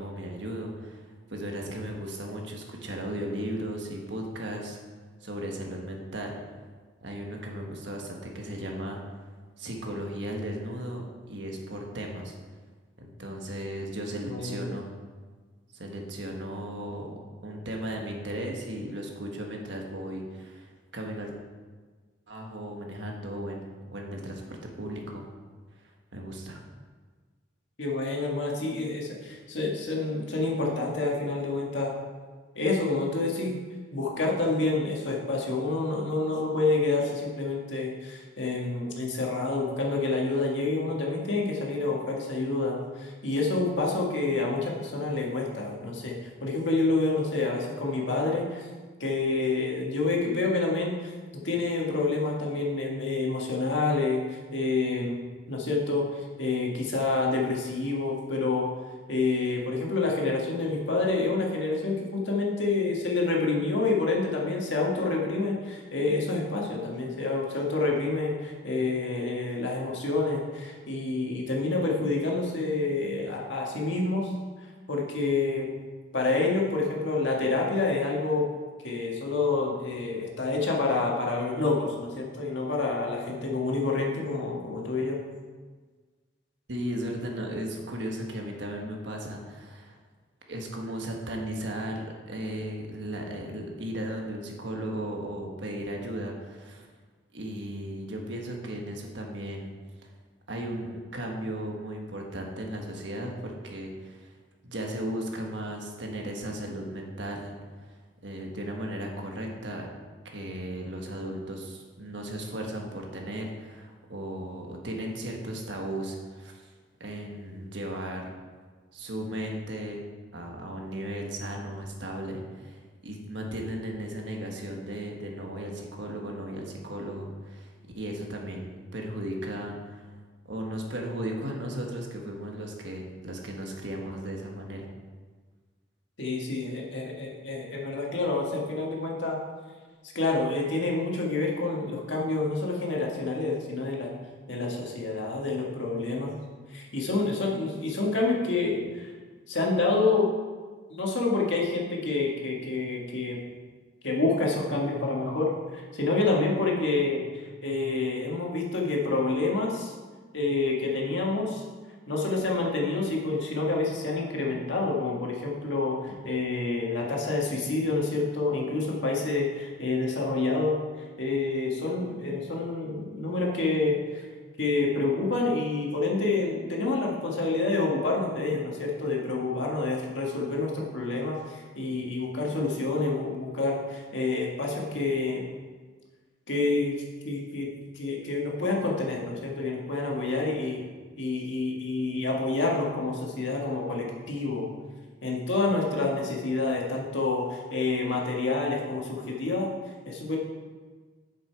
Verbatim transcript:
me ayudo. Pues verás que me gusta mucho escuchar audiolibros y podcasts sobre salud mental. Hay uno que me gusta bastante que se llama Psicología al Desnudo y es por temas. Entonces yo selecciono, selecciono un tema de mi interés y lo escucho mientras voy camino al trabajo, manejando o en, o en el transporte público. Me gusta. Qué bueno, hermano, sí, es- son, son, son importantes al final de cuentas. Eso, como tú decís, buscar también esos espacios. Uno no, no, no puede quedarse simplemente eh, encerrado buscando que la ayuda llegue. Uno también tiene que salir a buscar esa ayuda. Y eso es un paso que a muchas personas les cuesta. No sé, por ejemplo, yo lo veo, no sé, a veces con mi padre, que yo ve- veo que también tiene problemas también eh, emocionales, eh, ¿no es cierto? Eh, quizá depresivos, pero eh, por ejemplo, la generación de mis padres es una generación que justamente se le reprimió y por ende también se autorreprime eh, esos espacios, también se, au- se autorreprime eh, las emociones y, y termina perjudicándose a, a sí mismos porque para ellos, por ejemplo, la terapia es algo que solo eh, está hecha para, para los locos, ¿no es cierto? Y no para la gente común y corriente como, como tú y yo. Sí, es verdad, no, es curioso que a mí también me pasa. Es como satanizar eh, la- el ir a donde un psicólogo o pedir ayuda. Y yo pienso que en eso también hay un, un cambio muy importante en la sociedad porque ya se busca más tener esa salud mental eh, de una manera correcta que los adultos no se esfuerzan por tener o, o tienen ciertos tabús en llevar su mente a, a un nivel sano, estable, y mantienen en esa negación de, de no voy al psicólogo, no voy al psicólogo, y eso también perjudica o nos perjudicó a nosotros que fuimos los que, los que nos criamos de esa manera. Sí, sí, eh, eh, eh, es verdad, claro, o sea, al final de cuentas, es claro, eh, tiene mucho que ver con los cambios no solo generacionales, sino de la, de la sociedad, de los problemas. Y son, son, y son cambios que se han dado no solo porque hay gente que, que, que, que, que busca esos cambios para mejor, sino que también porque eh, hemos visto que problemas eh, que teníamos no solo se han mantenido, si- sino que a veces se han incrementado, como por ejemplo eh, la tasa de suicidio, ¿no es cierto? Incluso en países eh, desarrollados. Eh, son, eh, son números que que preocupan y por ende tenemos la responsabilidad de ocuparnos de ellos, ¿no es cierto? De preocuparnos, de resolver nuestros problemas y, y buscar soluciones, bu- buscar eh, espacios que, que, que, que, que- que nos puedan contener, ¿no es cierto? Que nos puedan apoyar y, y, y, y apoyarnos como sociedad, como colectivo, en todas nuestras necesidades, tanto eh, materiales como subjetivas. Es súper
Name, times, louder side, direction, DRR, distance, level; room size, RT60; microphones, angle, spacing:
voice 1, 0.0-4.8 5.2-6.4 7.0-9.0 9.6-12.3 13.0-14.9 15.7-21.3 22.3-25.3 26.1-26.6 86.7-90.0 90.5-96.9 97.3-99.7 100.5-104.3 104.6-108.0 108.2-109.9 110.2-116.7 117.0-118.3 118.9-120.0 120.3-130.1 130.5-134.9, right 1 dB, 70° right, 1 dB, 1.4 m, -36 dB
voice 2, 14.3-14.7 27.8-31.9 32.6-33.6 33.9-46.1 46.4-48.7 49.0-51.1 51.4-55.2 55.5-58.7 59.1-74.3 74.9-75.7 76.1-78.4 78.8-85.2 136.2-139.4 140.2-144.1 144.5-146.3 146.7-149.1 149.5-150.3 150.9-153.4 154.0-159.9 160.3-161.6 162.1-170.8 171.2-174.3 174.6-185.4 186.5-187.0 187.2-187.7 188.0-190.8 191.2-194.7 195.2-199.7 200.0-200.4, left 3 dB, 75° left, -2 dB, 1.7 m, -28 dB
8.1 x 6.8 x 4.6 m, 1.4 s
head